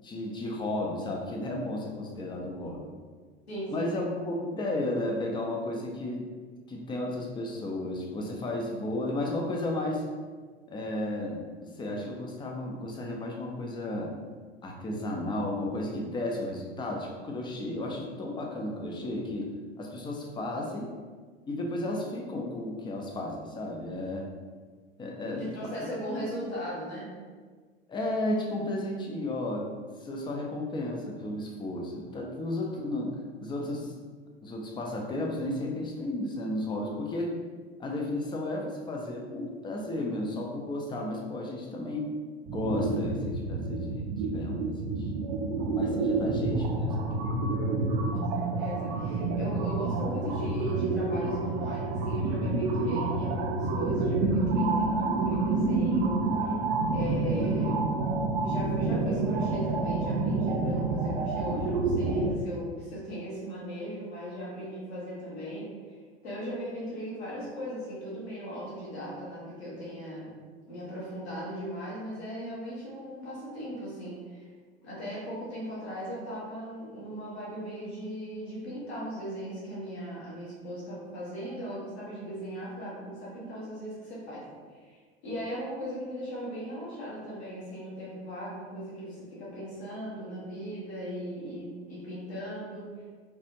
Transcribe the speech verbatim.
de, de hobby, sabe? Que não é bom ser considerado hobby. Sim, sim. Mas é uma boa ideia, né? Pegar uma coisa que, que tem outras pessoas. Tipo, você faz vôlei, mas uma coisa mais. É, não sei, acho que eu gostava, gostaria mais de uma coisa artesanal, uma coisa que desse o resultado, tipo crochê. Eu acho tão bacana o crochê que as pessoas fazem e depois elas ficam com o que elas fazem, sabe? É, é, Que é, trouxesse algum resultado, né? é tipo um presentinho, ó, isso é só recompensa pelo esforço. Tá, nos outros, no- nos outros, nos outros passatempos, nem sempre a gente tem isso, né, nos hobbies, porque a definição é você fazer por prazer mesmo, só por gostar, mas pô, a gente também gosta, e sente prazer de, de ganhar um presente. Mas seja da gente mesmo. Com certeza. Eu, eu gosto muito de, de trabalhos manuais, assim, eu já me aventurei em algumas coisas, já me aventurei em pintura, em desenho, é, já, já fiz crochê também, já aprendi a fa- fazer crochê. Hoje eu não sei ainda se eu, se eu tenho esse manejo, mas já aprendi a fazer também. Então eu já me aventurei em várias coisas, assim, tudo meio autodidata, nada que eu tenha me aprofundado demais, mas é realmente um passatempo, assim. Até pouco tempo atrás eu tava numa vibe meio de, de pintar uns desenhos que a minha, a minha esposa estava fazendo, ela gostava de desenhar, eu falei, ah, vou começar a pintar os desenhos que você faz. E aí era uma coisa que me deixava bem relaxada também, assim, no tempo vago, uma coisa que você fica pensando na vida e, e, e pintando.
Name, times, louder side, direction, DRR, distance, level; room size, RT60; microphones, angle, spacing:
voice 1, 0.0-2.8 3.7-6.3 6.7-10.1 10.7-14.1 14.6-20.9 21.4-24.3 25.0-25.7 27.9-29.7 30.0-33.9 34.4-37.3 37.8-42.1 42.5-45.1 45.7-47.0, left 1 dB, 15° left, 0 dB, 0.5 m, -33 dB
voice 2, 3.5-3.9 25.4-27.2 48.1-56.6 56.9-57.9 58.4-66.0 66.2-70.3 70.7-74.5 74.8-84.5 84.8-92.9, equal, 75° left, -7 dB, 1.3 m, -38 dB
sound 1, 42.5-62.4, right 3 dB, 50° right, 0.5 m, -28 dB
3.4 x 2.4 x 2.8 m, 1.5 s
figure-of-eight pair, 80°, 32 cm